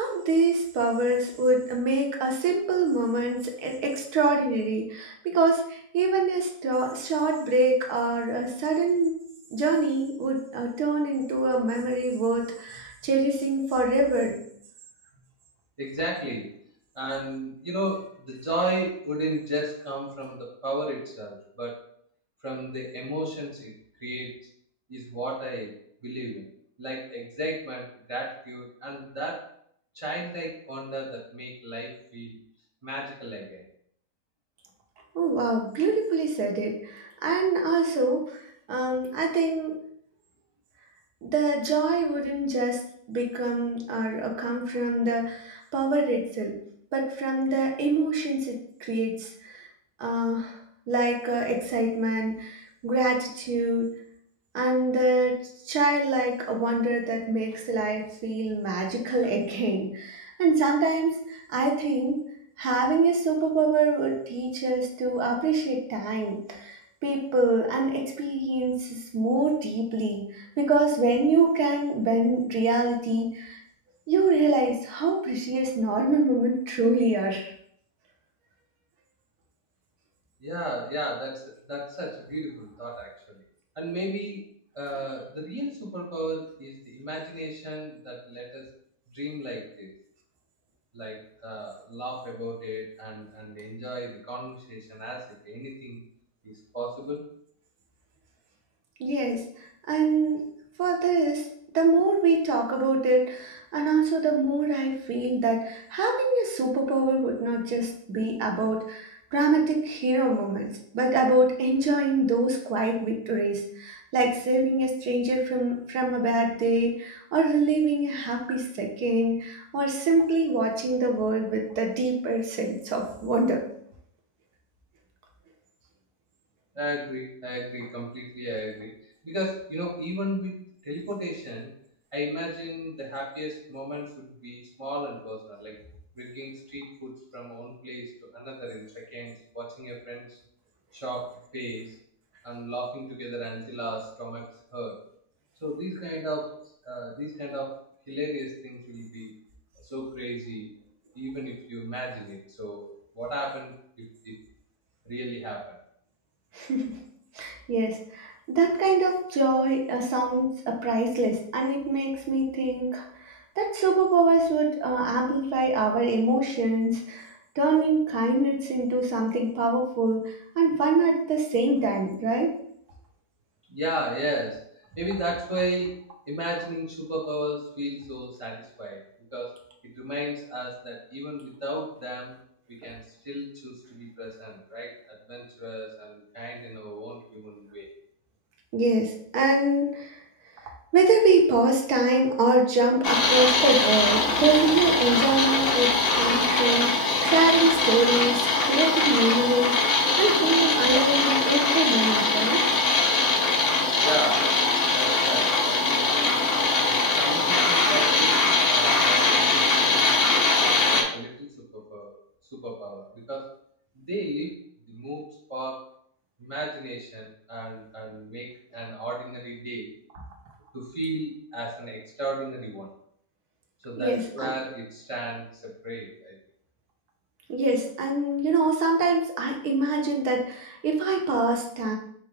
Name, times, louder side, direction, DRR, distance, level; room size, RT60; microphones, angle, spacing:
voice 1, 0.0-9.2 9.5-14.4 35.1-38.4 38.7-39.8 41.2-42.8 43.1-46.5 46.9-49.7 50.0-50.6 50.9-53.9 54.5-55.3 55.7-62.2 62.6-73.6 74.1-77.5 99.0-99.4 99.9-100.4 100.8-101.5 101.7-110.7 110.9-123.6 156.5-157.0 157.3-172.5 188.7-190.2 190.9-202.7 224.0-224.5 227.5-231.9, right 2 dB, 75° right, 1 dB, 1.3 m, -25 dB
voice 2, 15.8-16.5 16.9-21.7 22.4-23.7 24.0-24.3 24.9-25.7 26.0-26.5 26.8-29.5 29.9-32.4 32.8-33.6 80.4-83.1 83.8-84.4 84.7-88.6 89.1-89.9 90.9-96.0 96.4-97.2 126.7-128.9 129.2-130.5 130.8-131.7 132.1-135.7 136.2-140.4 140.9-142.0 142.4-144.5 144.7-145.0 145.6-146.6 146.8-149.3 149.9-150.7 151.1-152.9 153.2-153.7 154.2-154.3 155.0-155.8 173.7-174.6 175.0-175.9 176.3-179.0 179.3-179.5 180.0-182.3 182.7-184.9 185.3-187.9 204.0-204.6 204.9-206.3 206.7-210.1 210.8-212.2 212.5-213.5 213.9-214.5 214.9-215.2 215.5-215.9 216.4-219.9 220.7-222.9 223.8-226.3, right 1 dB, 35° right, -2 dB, 0.5 m, -34 dB
sound 1, 193.0-211.0, left 3 dB, 60° left, 0.6 m, -22 dB
4.6 x 2.0 x 4.6 m, 0.67 s
omnidirectional pair, 1.7 m